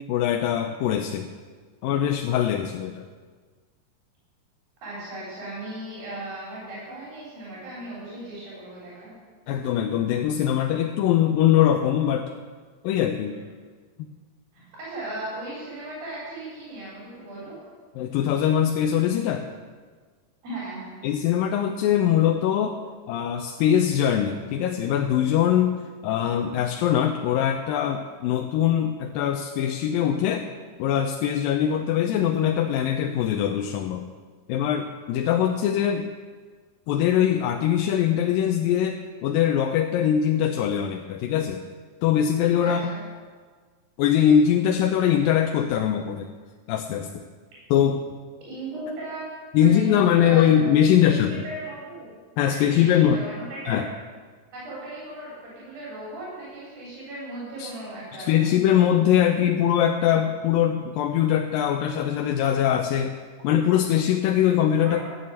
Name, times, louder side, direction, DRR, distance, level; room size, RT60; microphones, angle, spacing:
voice 1, 0.1-1.3 1.8-3.1 9.5-12.3 12.8-13.4 14.0-14.1 18.0-19.5 21.0-22.8 23.1-25.7 26.0-30.5 30.8-34.1 34.5-36.1 36.9-41.6 42.0-42.8 44.0-46.3 46.7-47.1 47.7-48.0 49.5-51.4 52.4-53.2 53.7-53.8 57.6-57.7 58.1-63.2 63.4-65.1, left 9 dB, 85° left, 4 dB, 2.4 m, -22 dB
voice 2, 4.8-9.1 13.3-13.4 14.5-17.6 20.4-21.0 42.6-43.0 48.5-49.3 49.5-50.8 51.0-52.1 52.5-53.8 54.5-58.3 64.9-65.1, right 1 dB, 90° right, -7 dB, 5.3 m, -37 dB
12.0 x 7.6 x 8.6 m, 1.5 s
omnidirectional pair, 4.0 m